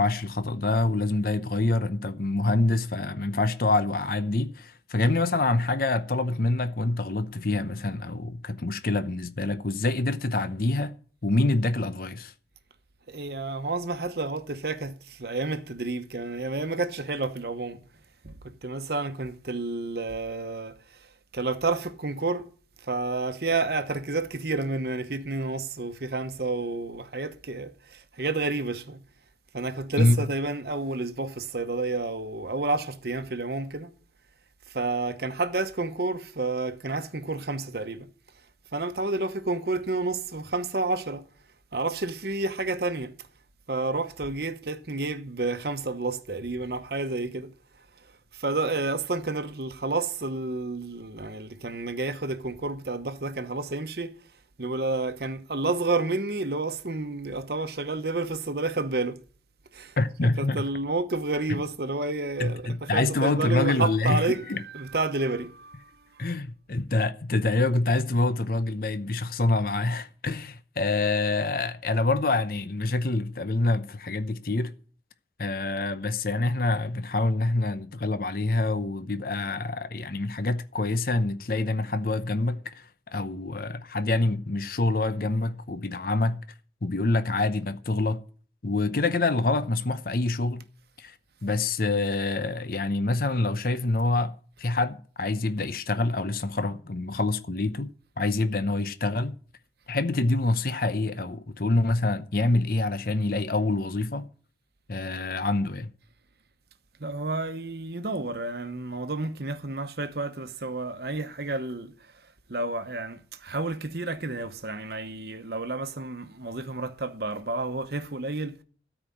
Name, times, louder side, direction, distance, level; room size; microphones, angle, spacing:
voice 1, 0.0-10.9 11.2-12.3 30.0-30.3 60.0-60.6 62.4-64.2 64.5-64.6 66.2-74.7 75.4-86.4 86.8-88.2 88.6-90.6 91.0-91.2 91.4-94.3 94.6-97.9 98.2-99.3 99.9-104.3 104.9-105.9, left 2 dB, 50° left, 0.7 m, -26 dB
voice 2, 13.1-17.8 18.2-20.8 21.3-22.5 22.8-29.0 29.5-33.9 34.7-38.1 38.7-41.2 41.7-43.1 43.7-47.5 48.3-54.2 54.6-59.2 59.7-65.9 66.2-66.3 107.0-111.9 112.5-118.6, right 3 dB, 60° right, 1.0 m, -30 dB
13.0 x 5.0 x 8.6 m
head